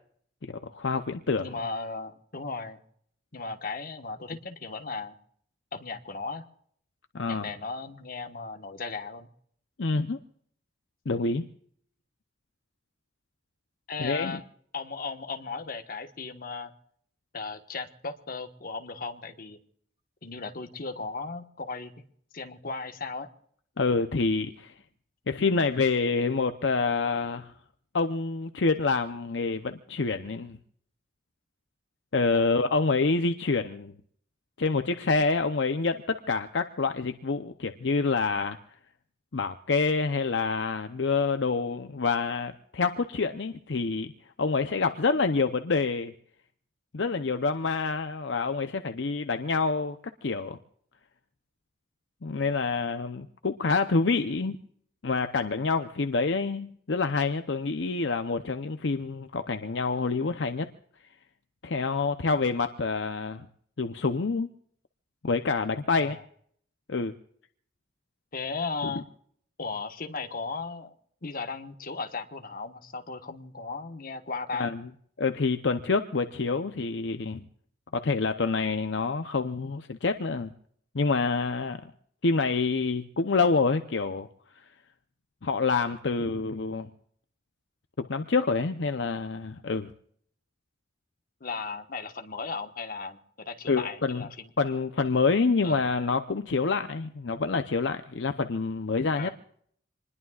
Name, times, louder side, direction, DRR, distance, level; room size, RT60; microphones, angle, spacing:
voice 1, 0.4-1.5 7.1-7.5 9.8-10.2 11.1-11.5 14.0-14.4 23.8-24.7 25.3-27.5 27.9-30.6 32.1-33.9 34.6-38.6 39.3-44.1 44.4-46.1 46.9-50.6 52.2-54.6 55.0-60.7 61.6-63.5 63.8-64.5 65.2-66.2 66.9-67.1 68.8-68.9 74.6-74.8 75.2-77.4 77.9-80.5 80.9-81.9 82.2-84.3 84.6-84.7 85.4-86.9 88.0-89.9 93.7-94.3 94.6-99.3, left 4 dB, 70° left, 8 dB, 0.7 m, -27 dB
voice 2, 1.4-2.8 3.3-5.2 5.7-6.4 7.3-9.3 13.9-14.4 14.7-16.7 17.3-19.6 20.2-22.1 22.3-23.3 32.3-32.6 65.9-66.2 68.3-69.1 69.6-70.9 71.2-74.7 91.4-94.5 95.6-95.9 99.2-99.3, left 4 dB, 50° left, 6 dB, 1.4 m, -36 dB
27.0 x 20.5 x 2.4 m, 0.64 s
head